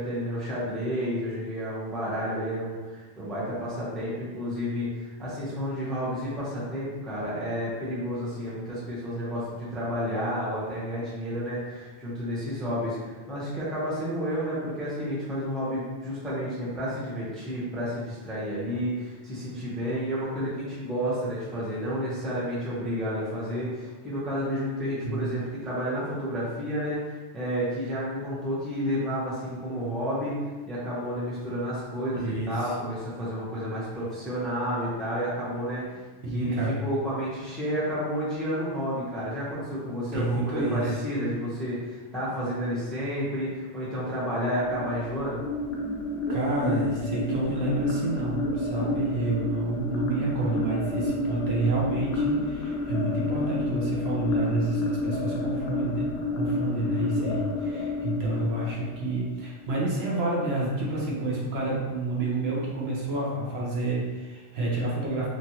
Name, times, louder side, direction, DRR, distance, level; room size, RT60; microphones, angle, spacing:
voice 1, 0.0-27.0 27.3-30.4 30.7-36.0 36.3-45.4, equal, ahead, -9 dB, 0.7 m, -31 dB
voice 2, 32.1-32.7 36.2-36.8 40.1-41.0 46.3-65.3, right 2 dB, 65° right, -5 dB, 0.9 m, -29 dB
sound 1, 44.6-59.6, left 2 dB, 70° left, 0.8 m, -30 dB
3.0 x 2.5 x 2.7 m, 1.3 s
omnidirectional pair, 1.2 m